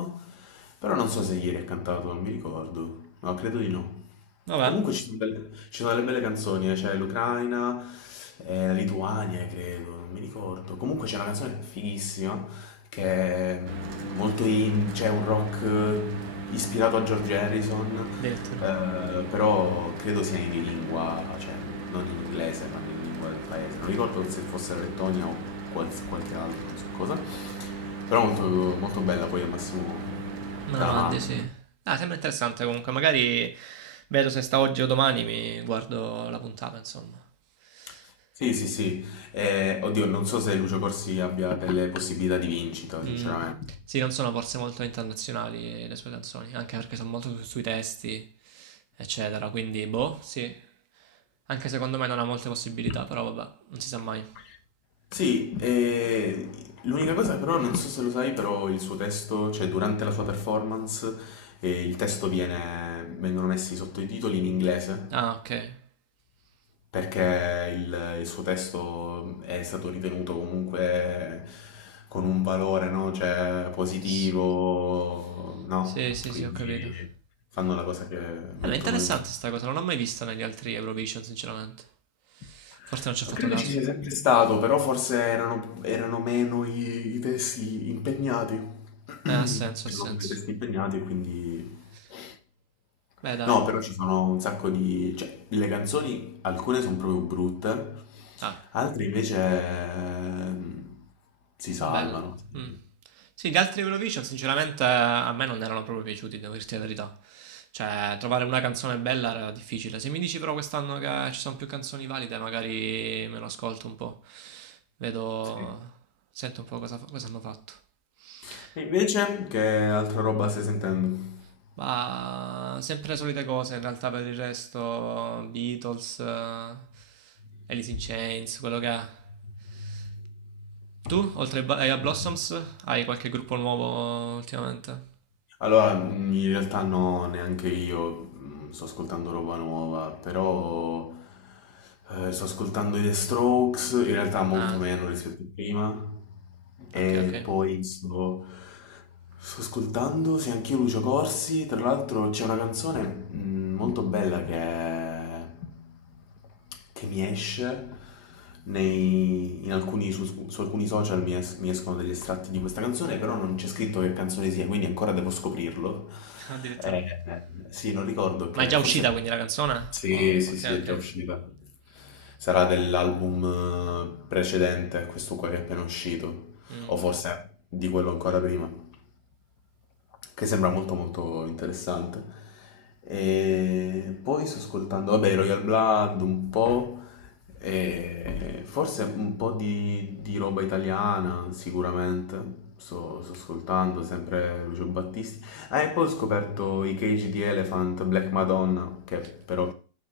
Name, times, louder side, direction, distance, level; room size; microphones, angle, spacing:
voice 1, 0.0-4.1 4.6-18.3 18.6-31.3 37.9-38.0 38.4-43.7 52.9-53.0 55.1-65.1 66.9-77.1 77.6-79.2 82.8-92.4 93.2-98.5 98.7-101.0 101.6-102.8 115.4-115.7 118.4-121.5 129.8-130.3 131.0-131.1 132.2-132.3 135.6-146.2 146.8-149.0 149.4-156.2 156.7-169.1 170.0-171.5 171.9-179.0 180.4-199.7, left 7 dB, 60° left, 1.6 m, -28 dB
voice 2, 4.5-4.8 18.2-18.7 30.7-31.5 31.9-37.2 37.6-38.1 43.0-43.4 43.9-50.7 51.5-54.3 65.1-65.8 74.0-74.3 75.8-77.0 78.6-81.8 82.4-83.7 89.3-90.4 91.9-92.1 93.2-93.6 98.4-98.7 101.8-102.2 102.5-102.7 103.1-115.9 116.3-117.8 118.2-118.8 121.8-127.3 127.7-129.2 129.7-130.1 131.1-135.0 144.5-144.8 146.9-147.5 166.4-167.0 168.6-170.3 170.6-171.0 176.7-176.9, right 9 dB, 50° right, 1.2 m, -30 dB
Mechanical fan, 13.7-31.5, right 4 dB, 85° right, 2.0 m, -37 dB
8.0 x 5.9 x 4.7 m
omnidirectional pair, 2.1 m